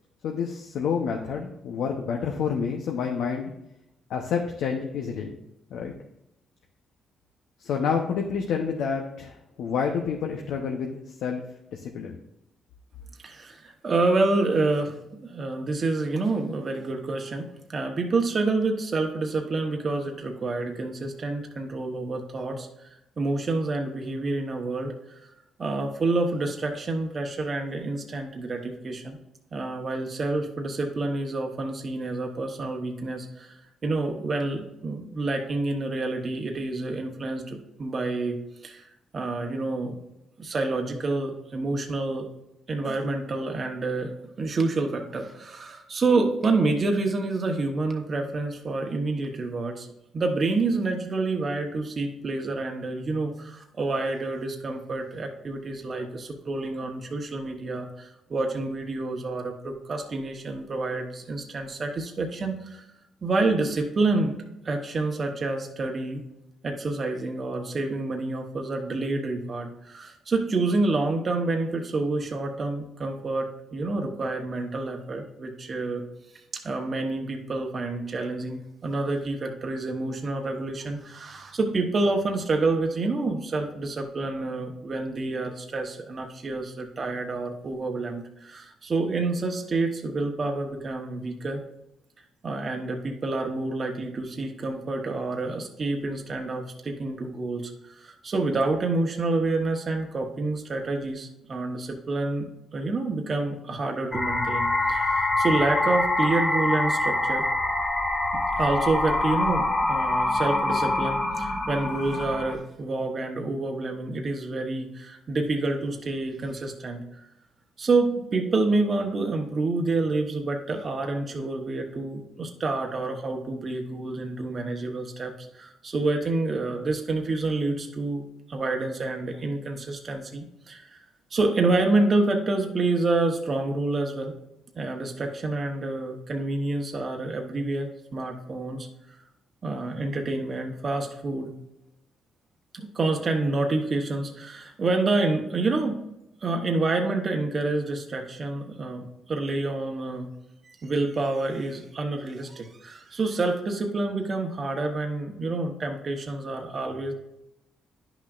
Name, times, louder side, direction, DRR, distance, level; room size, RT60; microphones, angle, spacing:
voice 1, 0.2-3.5 4.1-5.4 5.7-5.9 7.6-11.4 11.7-12.2, left 6 dB, 80° left, 2 dB, 0.7 m, -29 dB
voice 2, 13.2-22.9 23.2-24.9 25.6-29.2 29.5-33.5 33.8-40.0 40.4-42.3 42.7-44.1 44.4-49.9 50.1-62.8 63.2-64.4 64.6-66.2 66.6-76.0 76.5-91.6 92.4-107.5 108.6-117.2 117.8-131.0 131.3-134.3 134.8-138.9 139.6-141.5 142.7-146.0 146.4-150.3 150.7-157.1, right 3 dB, 40° right, 2 dB, 1.0 m, -28 dB
sound 1, 104.1-112.5, left 2 dB, 20° left, 1.4 m, -25 dB
10.0 x 6.0 x 2.5 m, 0.87 s
cardioid pair, 90°, 0 cm